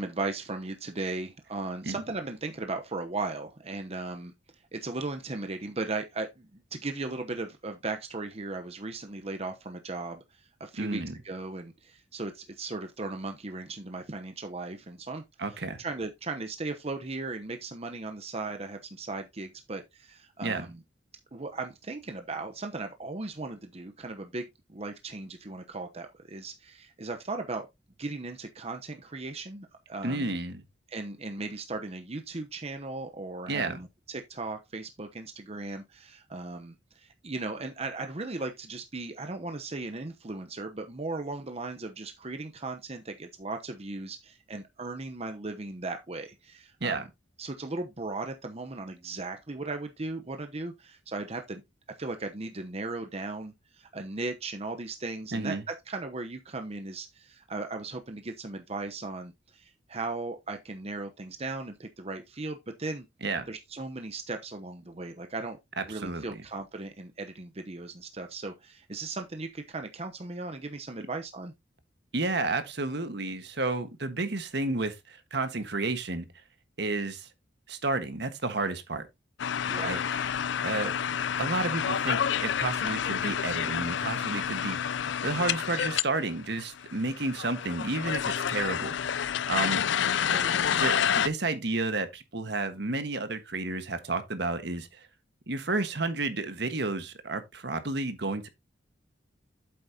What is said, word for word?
Advice from you today on Mhm. something I've been thinking about for a while, and um, it's a little intimidating. But I, I, to give you a little bit of, of backstory here, I was recently laid off from a job a few weeks Mm, ago, and so it's it's sort of thrown a monkey wrench into my financial life, and so I'm okay. trying to trying to stay afloat here and make some money on the side. I have some side gigs, but Yeah. um, what I'm thinking about something I've always wanted to do, kind of a big life change, if you want to call it that, is is I've thought about getting into content creation. Um, Mm, and and maybe starting a YouTube channel or having yeah. like TikTok, Facebook, Instagram, um, you know, and I, I'd really like to just be, I don't want to say an influencer, but more along the lines of just creating content that gets lots of views and earning my living that way. Yeah. Um, so it's a little broad at the moment on exactly what I would do, want to do. So I'd have to, I feel like I'd need to narrow down a niche and all these things. And that Mhm. that's kind of where you come in is I, I was hoping to get some advice on how I can narrow things down and pick the right field. But then Yeah. there's so many steps along the way. Like I don't really feel Absolutely. confident in editing videos and stuff. So is this something you could kind of counsel me on and give me some advice on? Yeah, absolutely. So the biggest thing with content creation is starting. That's the hardest part, right? Uh, a lot of people think it possibly could be editing. It possibly could be the hardest part is starting, just making something, even if it's terrible. Um, the, this idea that people have, many other creators have talked about is your first hundred videos are probably going to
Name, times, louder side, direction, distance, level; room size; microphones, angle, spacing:
voice 1, 0.0-4.3 4.7-15.2 15.8-20.8 21.3-27.7 28.0-30.3 30.9-47.1 47.4-51.6 52.0-63.1 63.5-71.5 79.7-80.0 90.3-90.5, right 3 dB, 35° right, 0.9 m, -37 dB
voice 2, 10.8-11.2 15.4-15.8 20.4-20.7 30.0-30.6 33.5-33.8 46.8-47.0 55.3-55.6 63.2-63.5 65.8-66.4 72.1-76.3 76.8-77.3 77.7-79.0 79.8-80.0 80.6-80.9 81.4-89.8 90.7-95.1 95.5-98.5, right 3 dB, 65° right, 1.4 m, -31 dB
sound 1, 79.4-86.0 86.3-86.4 86.5-91.3, left 8 dB, 75° left, 0.5 m, -29 dB
8.7 x 7.8 x 2.8 m
head